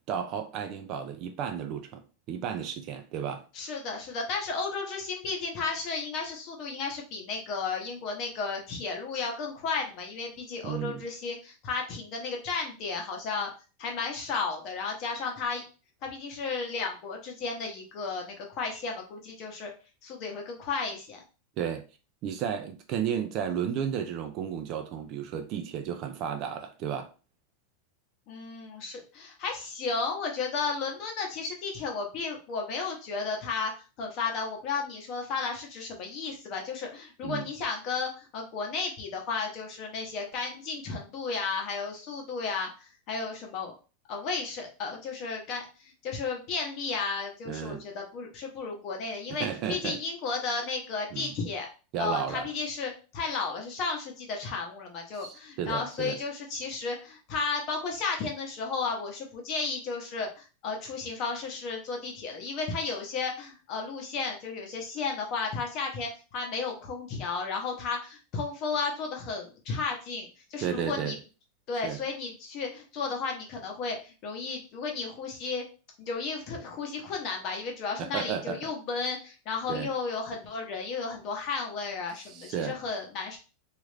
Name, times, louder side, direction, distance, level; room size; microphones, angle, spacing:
voice 1, 0.1-2.0 2.3-3.4 10.6-11.1 21.6-21.8 22.2-27.1 37.2-37.5 47.5-47.8 49.4-50.0 51.1-51.4 51.9-52.5 55.2-56.2 70.6-71.2 71.8-72.0 78.0-78.7 79.7-79.9 82.2-82.8, right 8 dB, 30° right, 0.3 m, -33 dB
voice 2, 3.5-13.5 13.8-15.6 16.0-19.7 20.0-21.2 28.3-33.7 34.0-42.7 43.1-43.7 44.1-51.7 52.0-71.1 71.7-75.6 76.0-83.4, left 4 dB, 35° left, 0.8 m, -33 dB
3.0 x 2.4 x 3.2 m
supercardioid pair, 170°, 0 cm